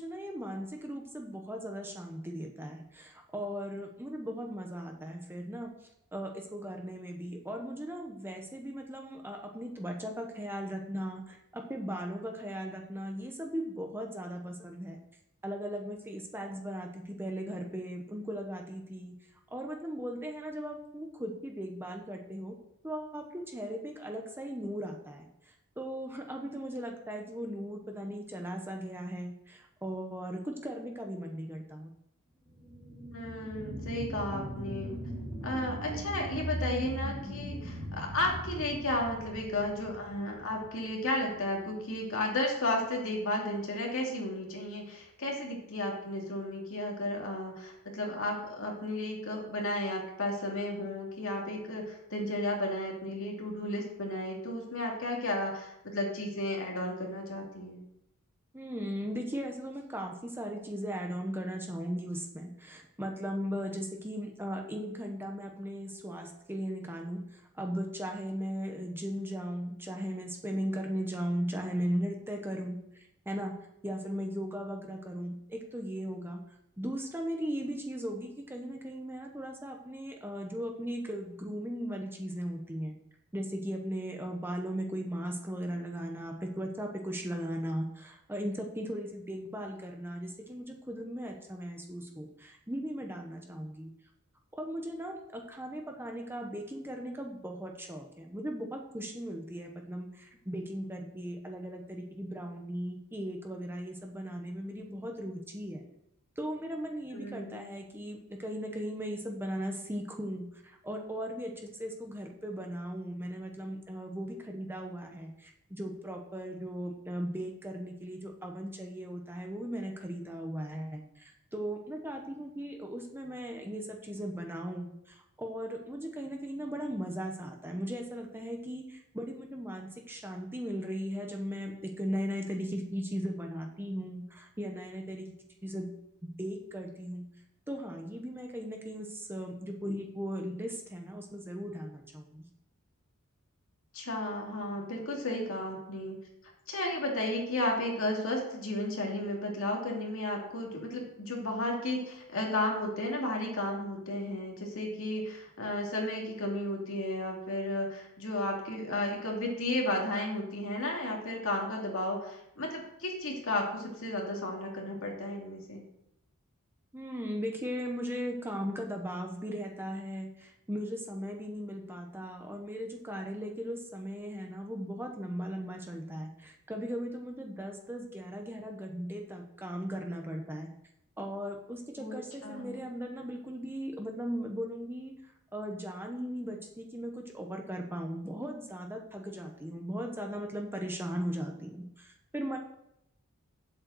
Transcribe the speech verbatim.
जो ना ये मानसिक रूप से बहुत ज़्यादा शांति देता है और मुझे बहुत मज़ा आता है फिर ना अ, इसको करने में भी और मुझे ना वैसे भी मतलब अ, अपनी त्वचा का ख़्याल रखना, अपने बालों का ख़्याल रखना, ये सब भी बहुत ज़्यादा पसंद है। अलग-अलग मैं फेस पैक्स बनाती थी पहले घर पे, उनको लगाती थी और मतलब बोलते हैं ना जब आप अपनी खुद की देखभाल करते हो, तो आपके चेहरे पे एक अलग-सा ही नूर आता है। तो अभी तो मुझे लगता है कि वो नूर पता नहीं चला-सा गया है और कुछ करने का भी मन नहीं करता। हुँ, सही कहा आपने। अ, अच्छा ये बताइए ना कि अ, आपके लिए क्या मतलब एक अ, जो अ, आपके लिए क्या लगता है आपको कि एक आदर्श स्वास्थ्य देखभाल दिनचर्या कैसी होनी चाहिए? कैसी दिखती है आपकी नज़रों में कि अगर अ, मतलब आप अपने लिए एक बनाएँ, आपके पास समय हो कि आप एक दिनचर्या बनाएँ अपने लिए, टू डू लिस्ट बनाएँ, तो उसमें आप क्या-क्या मतलब चीज़ें ऐड ऑन करना चाहती हैं? हुँ, देखिए वैसे तो मैं काफ़ी सारी चीज़ें ऐड ऑन करना चाहूँगी उसमें। मतलब जैसे कि अ, एक घंटा मैं अपने स्वास्थ्य के लिए निकालूँ। अब चाहे मैं जिम जाऊँ, चाहे मैं स्विमिंग करने जाऊँ, चाहे मैं नृत्य करूँ, है ना? या फिर मैं योगा वगैरह करूँ, एक तो ये होगा। दूसरा मेरी ये भी चीज़ होगी कि कहीं न कहीं मैं ना थोड़ा-सा अपने अ, जो अपनी एक ग्रूमिंग वाली चीज़ें होती हैं, जैसे कि अपने अ, बालों में कोई मास्क वगैरह लगाना, अपनी त्वचा पे कुछ लगाना अ, इन सब की थोड़ी-सी देखभाल करना जिससे कि मुझे खुद में अच्छा महसूस हो, ये भी मैं डालना चाहूँगी। और मुझे ना अ, खाने-पकाने का, बेकिंग करने का बहुत शौक है। मुझे बहुत खुशी मिलती है मतलब बेकिंग करके, अलग-अलग तरीके की ब्राउनी, केक वगैरह ये सब बनाने में मेरी बहुत रुचि है। तो मेरा मन ये भी हुँ। करता है कि कहीं न कहीं मैं ये सब बनाना सीखूँ और और भी अच्छे से इसको घर पे बनाऊँ। मैंने मतलब अ, वो भी खरीदा हुआ है, जो प्रॉपर जो अ, बेक करने के लिए जो ओवन चाहिए होता है, वो भी मैंने खरीदा हुआ है। तो मैं चाहती हूँ कि उ उसमें मैं ये सब चीज़ें बनाऊँ और मुझे कहीं न कहीं ना बड़ा मज़ा-सा आता है। मुझे ऐसा लगता है कि बड़ी मुझे मानसिक शांति मिल रही है जब मैं एक नए-नए तरीके की चीज़ें बनाती हूँ या नए-नए तरीके की चीज़ें बेक करती हूँ। तो हाँ, ये भी मैं कहीं न कहीं उस अ, जो पूरी एक वो लिस्ट है ना, उसमें ज़रूर डालना चाहूँगी। अच्छा, हाँ, बिल्कुल सही कहा आपने। अच्छा ये बताइए कि आप एक अ, स्वस्थ जीवन शैली में बदलाव करने में आपको जो मतलब जो बाहर के अ, काम होते हैं ना, बाहरी काम होते हैं, जैसे कि अ, समय की कमी होती है या फिर अ, जो आपके अ, एक वित्तीय बाधाएँ होती हैं ना या फिर काम का दबाव, मतलब किस चीज़ का आपको सबसे ज़्यादा सामना करना पड़ता है इनमें से? हुँ, देखिए मुझे काम का दबाव भी रहता है, मुझे समय भी नहीं मिल पाता और मेरे जो कार्यालय के जो समय है ना, वो बहुत लंबा-लंबा चलता है। कभी-कभी तो मुझे दस दस, ग्यारह ग्यारह घंटे तक काम करना पड़ता है और उसके ओह! चक्कर से अच्छा। फिर मेरे अंदर ना बिल्कुल भी मतलब मैं बोलूँगी अ, जान ही नहीं बचती कि मैं कुछ और कर पाऊँ। बहुत ज़्यादा थक जाती हूँ, बहुत ज़्यादा मतलब परेशान हो जाती हूँ। फिर मन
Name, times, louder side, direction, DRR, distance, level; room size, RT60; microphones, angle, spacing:
voice 1, 0.0-5.7 6.1-15.0 15.4-19.1 19.5-22.5 22.8-31.9 58.5-73.6 73.8-76.4 76.8-82.9 83.3-93.9 94.5-105.8 106.4-135.3 135.6-135.9 136.2-137.3 137.7-142.5 166.9-180.7 181.2-185.1 185.5-192.6, equal, 10° right, 2 dB, 1.1 m, -38 dB
sound 1, 32.5-41.5 42.0-42.1, equal, 5° left, 2.4 m, -40 dB
voice 2, 33.1-35.0 35.4-57.8 107.1-107.7 143.9-146.2 146.7-165.8 182.0-182.2 182.4-182.8, left 1 dB, 65° left, -1 dB, 2.6 m, -33 dB
7.9 x 7.8 x 6.3 m, 0.80 s
head